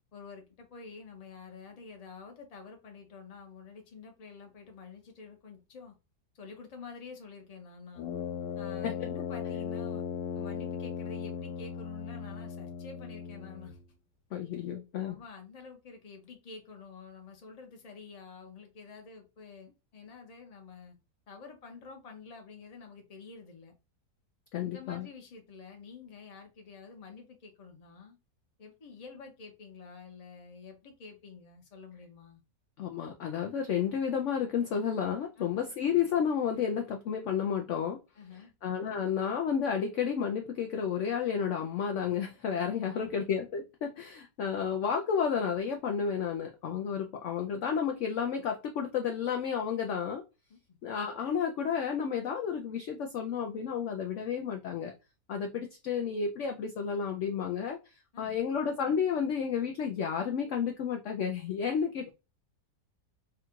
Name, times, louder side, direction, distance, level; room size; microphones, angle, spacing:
voice 1, 0.1-5.9 6.3-8.1 8.5-10.0 10.3-13.8 15.0-21.0 21.3-23.7 24.6-28.2 28.6-32.4 35.4-35.6 38.2-38.5 42.9-43.1 50.5-50.8 58.1-58.4, left 5 dB, 30° left, 0.7 m, -49 dB
Brass instrument, 8.0-13.8, left 7 dB, 90° left, 1.3 m, -37 dB
voice 2, 14.3-15.2 24.5-25.1 32.8-38.0 38.6-50.2 50.8-54.9 55.3-62.1, left 7 dB, 70° left, 0.7 m, -31 dB
3.6 x 2.4 x 4.4 m
omnidirectional pair, 1.8 m